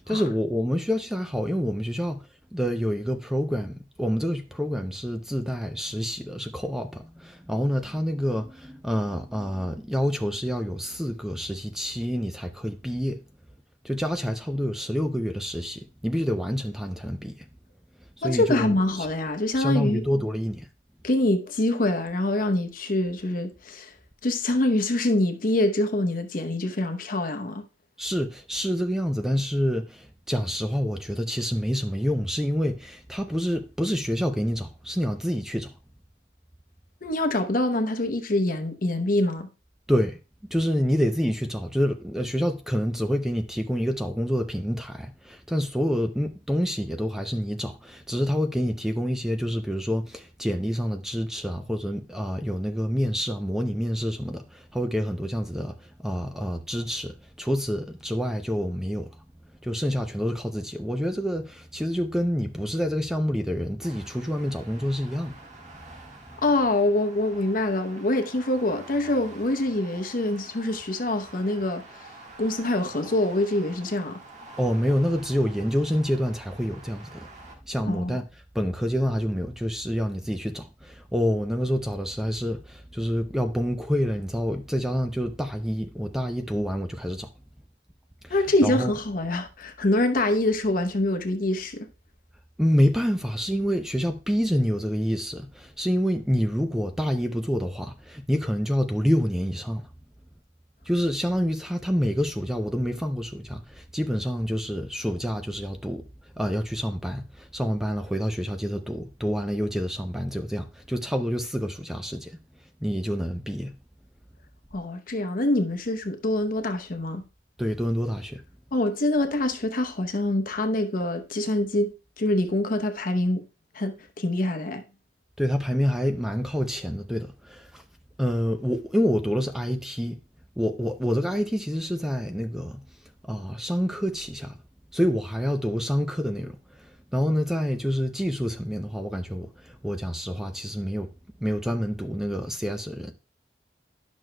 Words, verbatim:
但是我我们学校其实还好，因为我们学校的有一个 program，我们这个 program 是自带实习的，是 co-op，然后呢，它那个呃呃要求是要有四个实习期你才可以毕业，就加起来差不多有十六个月的实习，你必须得完成它你才能毕业，所以就那这个还蛮好的呀，就相当于相当于多读了一年。给你机会了，然后让你去就是就相当于就是你毕业之后你的简历就非常漂亮了。是是这个样子，但是讲实话，我觉得其实没什么用，是因为它不是不是学校给你找，是你要自己去找。那你要找不到呢，他就一直延延毕吗？对，就是你得自己去找，就是呃学校可能只会给你提供一个找工作的平台，但所有的嗯东西也都还是你找，只是他会给你提供一些，就是比如说简历上的支持啊，或者啊、呃有那个面试啊、模拟面试什么的，他会给很多这样子的呃呃支持，除此之外就没有了。就剩下全都是靠自己，我觉得这个其实就跟你不是在这个项目里的人自己出去外面找工作是一样的。哦，我我明白了，我也听说过，但是我一直以为是就是学校和那个公司它有合作，我一直以为是这样。哦，没有，那个只有研究生阶段才会有这样子的项目，哦，但本科阶段它就没有，就是要你自己去找。哦，那个时候找的实在是就是要崩溃了，你知道，再加上就是大一，我大一读完我就开始找，那这已经很然后好了呀，很多人大一的时候完全没有这个意识。没办法，是因为学校逼着你有这个意识，是因为你如果大一不做的话，你可能就要读六年以上了。就是相当于他他每个暑假我都没放过暑假，基本上就是暑假就是要读啊、呃要去上班，上完班了回到学校接着读，读完了又接着上班，只有这样，就差不多就四个暑假时间，你就能毕业。哦，这样，那你们是什么多伦多大学吗？对，多伦多大学。哦，我记得那个大学，它好像它那个计算机就是理工科，它排名很挺厉害的哎。对，它排名还蛮靠前的，对的。呃，我因为我读的是 I T，我我我这个 I T 其实是在那个啊、呃商科旗下的，所以我还要读商科的内容。然后呢，在就是技术层面的话，我感觉我我讲实话，其实没有没有专门读那个 C S 的人。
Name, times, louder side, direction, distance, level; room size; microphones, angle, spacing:
voice 1, 0.0-2.2 2.5-13.2 13.8-17.5 18.2-19.1 19.6-20.7 28.0-35.7 39.9-40.2 40.5-59.2 59.6-65.4 65.6-66.4 74.6-77.3 77.7-78.2 78.5-87.3 88.2-88.9 92.6-99.9 100.9-106.1 106.4-112.4 112.8-113.7 117.6-118.4 125.4-127.8 128.2-130.2 130.6-132.8 133.2-134.6 134.9-141.1 141.4-143.1, equal, 5° right, 0.5 m, -27 dB
voice 2, 18.2-20.0 21.0-23.9 24.2-27.6 37.0-39.5 66.4-71.8 72.4-74.2 77.9-78.2 88.3-91.9 114.7-117.2 118.7-123.4 123.7-124.8, left 1 dB, 50° left, 0.8 m, -25 dB
sound 1, 63.8-77.5, right 2 dB, 40° right, 1.6 m, -47 dB
11.0 x 6.2 x 2.2 m
head